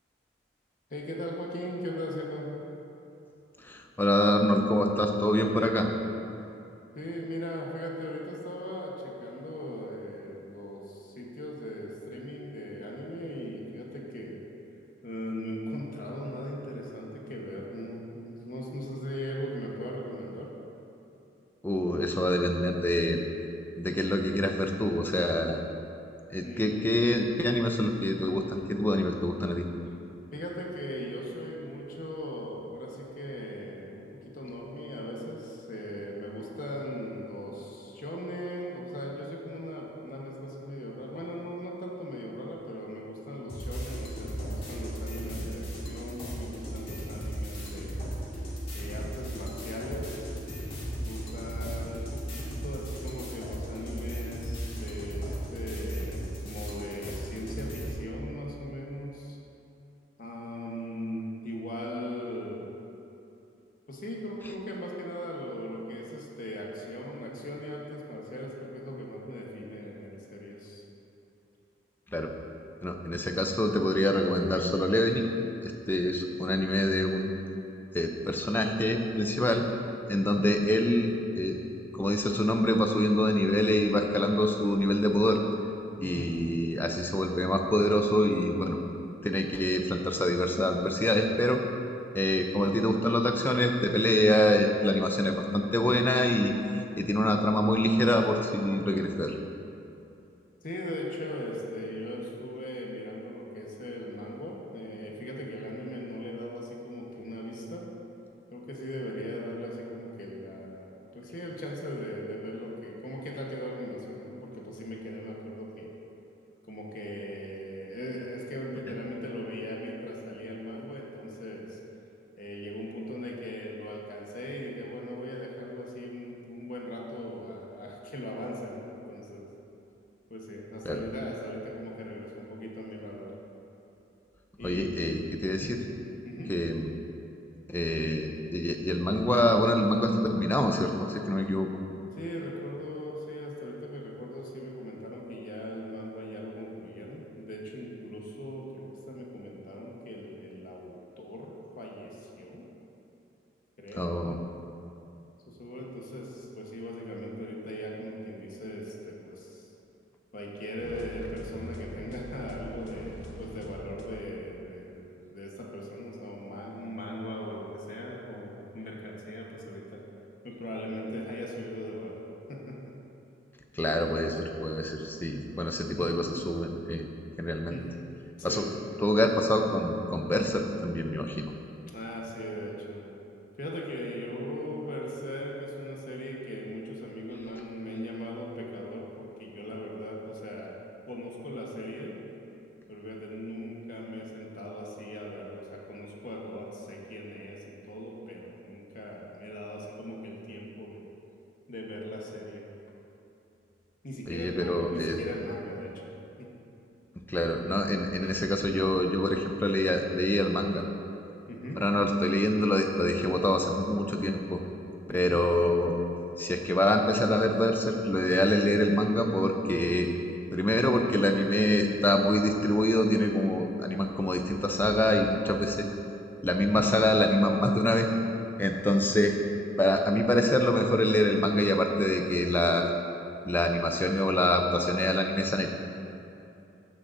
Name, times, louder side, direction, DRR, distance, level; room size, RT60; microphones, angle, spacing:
voice 1, 0.9-2.5 6.9-14.4 15.0-20.5 26.4-26.9 30.3-48.1 48.7-50.2 51.0-59.4 60.2-62.7 63.9-70.8 80.2-80.5 86.0-86.3 100.6-107.9 108.5-115.9 116.7-121.8 122.4-129.4 130.3-133.3 134.6-134.9 135.5-135.8 136.2-136.5 142.1-152.6 153.8-154.4 155.5-159.7 160.3-170.0 170.4-172.9 175.9-176.2 177.7-177.8 178.4-178.7 181.9-183.1 183.6-190.8 191.1-192.2 192.9-201.1 201.7-202.6 204.0-206.5 211.5-211.8 215.1-215.4 226.7-226.9, equal, 50° left, -1 dB, 1.1 m, -39 dB
voice 2, 3.6-5.9 21.6-23.2 23.8-25.6 26.3-29.7 72.1-72.3 72.8-75.3 75.6-77.3 77.9-79.6 80.1-81.6 81.9-85.4 86.0-88.8 89.2-91.6 92.1-99.3 130.9-131.0 134.6-135.8 136.5-136.9 137.7-141.7 154.0-154.4 173.7-177.1 177.4-177.8 178.4-178.7 179.0-181.5 204.3-205.2 207.2-210.8 211.8-214.6 215.1-216.0 216.4-220.1 220.5-225.9 226.4-228.1 228.6-229.3 229.8-232.9 233.4-235.7, left 1 dB, 10° left, 4 dB, 0.5 m, -26 dB
sound 1, 43.5-57.9, equal, 30° left, 1.8 m, -36 dB
sound 2, 160.8-164.6, equal, 80° left, 0.8 m, -44 dB
13.5 x 6.3 x 2.6 m, 2.8 s
head